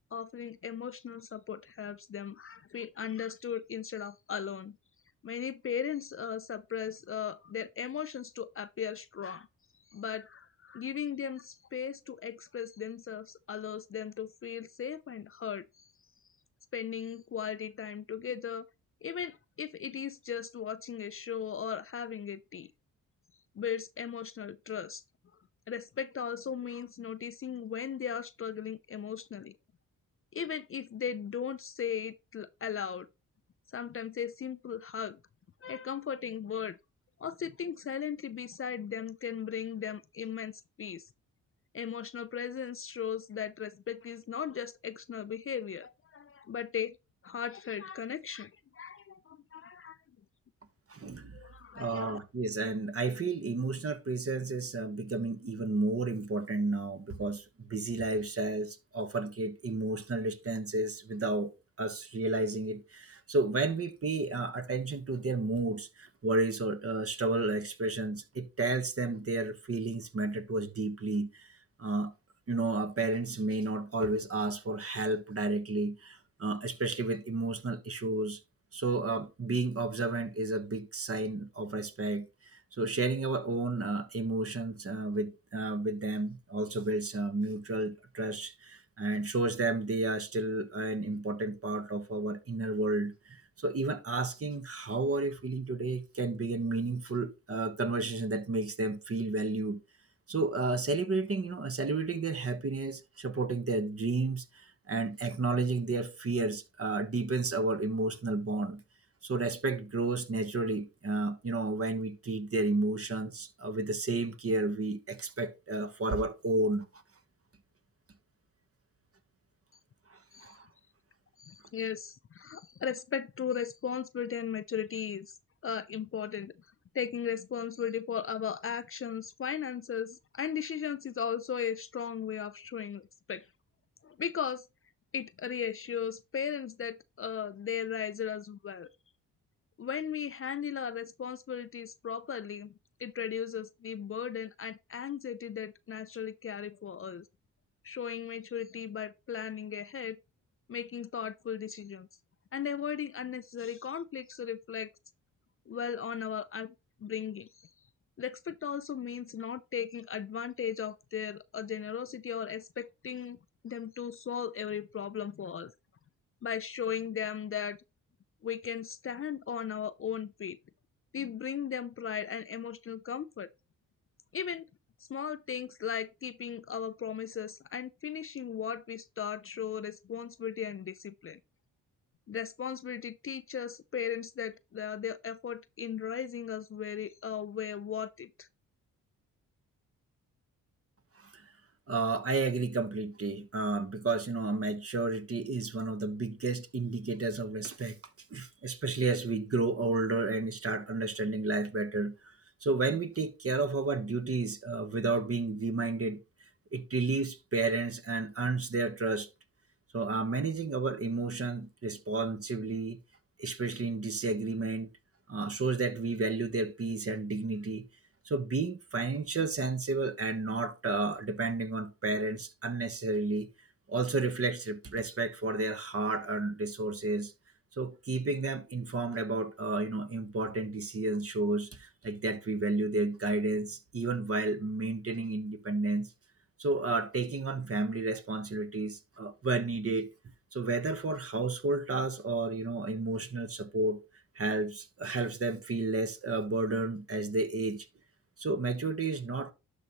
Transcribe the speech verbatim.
Offering emotional support helps them feel understood instead of alone. Many parents uh, suppress uh, their emotions to appear strong, but giving them space to express themselves allows them to feel safe and heard. Spending quality time together, even if it is just watching a show or having a tea, builds emotional trust. Respect also means noticing when they are struggling emotionally, even if they don't say it l- aloud. Sometimes a simple hug, a comforting word, or sitting silently beside them can bring them immense peace. Emotional presence shows that respect is not just external behavior, but a heartfelt connection. Uh, yes, and I feel emotional presence is uh, becoming even more important now because busy lifestyles often create emotional distances without us realizing it. So when we pay uh, attention to their moods, worries, or uh, struggle expressions, it tells them their feelings matter to us deeply. Uh, you know, our parents may not always ask for help directly, uh, especially with emotional issues. So uh, being observant is a big sign of respect. So sharing our own uh, emotions uh, with uh, with them also builds uh, mutual trust and shows them they are still an important part of our inner world. So even asking how are you feeling today can begin meaningful uh, conversation that makes them feel valued. So uh, celebrating, you know, celebrating their happiness, supporting their dreams, and acknowledging their fears uh, deepens our emotional bond. So respect grows naturally, uh, you know, when we treat their emotions uh, with the same care we expect uh, for our own. Yes, respect to responsibility and maturity is uh, important. Taking responsibility for our actions, finances, and decisions is also a strong way of showing respect because it reassures parents that uh, they raised us well. When we handle our responsibilities properly, it reduces the burden and anxiety that naturally carry for us, showing maturity by planning ahead, making thoughtful decisions, and avoiding unnecessary conflicts reflects well on our upbringing. Respect also means not taking advantage of their uh, generosity or expecting them to solve every problem for us by showing them that we can stand on our own feet. We bring them pride and emotional comfort. Even small things like keeping our promises and finishing what we start show responsibility and discipline. Responsibility teaches parents that their, their effort in raising us very uh, were worth it. Uh, I agree completely uh, because you know maturity is one of the biggest indicators of respect, especially as we grow older and start understanding life better. So when we take care of our duties uh, without being reminded, it relieves parents and earns their trust. So uh, managing our emotion responsibly, especially in disagreement, uh, shows that we value their peace and dignity. So being financial sensible and not uh, depending on parents unnecessarily also reflects re- respect for their hard earned resources. So keeping them informed about uh, you know important decisions shows like that we value their guidance even while maintaining independence. So uh, taking on family responsibilities uh, when needed, so whether for household tasks or you know emotional support helps helps them feel less uh, burdened as they age. So maturity is not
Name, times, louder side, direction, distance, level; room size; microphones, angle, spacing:
voice 1, 0.1-4.8 5.2-9.5 9.9-15.8 16.7-18.6 19.0-22.7 23.6-25.0 25.7-29.6 30.3-33.1 33.7-35.2 35.6-36.8 37.2-40.5 40.8-41.1 41.7-47.0 47.2-50.0 51.3-52.2 120.3-120.5 121.4-125.3 125.6-126.5 126.9-133.5 134.0-134.6 135.1-138.9 139.8-142.7 143.0-147.2 147.8-150.2 150.7-152.1 152.5-154.9 155.7-156.7 157.0-157.7 158.2-163.4 163.6-165.7 166.4-167.8 168.4-170.6 171.1-173.5 174.3-174.7 175.1-181.4 182.3-188.5, left 8 dB, 40° left, 0.5 m, -37 dB
voice 2, 50.9-51.4 51.8-61.5 61.8-71.5 71.8-72.1 72.5-78.4 78.7-82.3 82.5-99.8 100.3-108.8 109.2-117.0 120.1-120.7 191.2-191.4 191.9-198.0 198.3-202.3 202.6-206.2 206.7-209.3 209.9-213.0 213.4-214.9 215.3-217.8 218.2-223.5 223.9-227.3 227.7-236.1 236.6-240.1 240.5-244.0 244.3-247.9 248.4-249.5, right 3 dB, 40° right, 1.3 m, -32 dB
11.5 x 4.0 x 3.0 m
supercardioid pair, 55°, 36 cm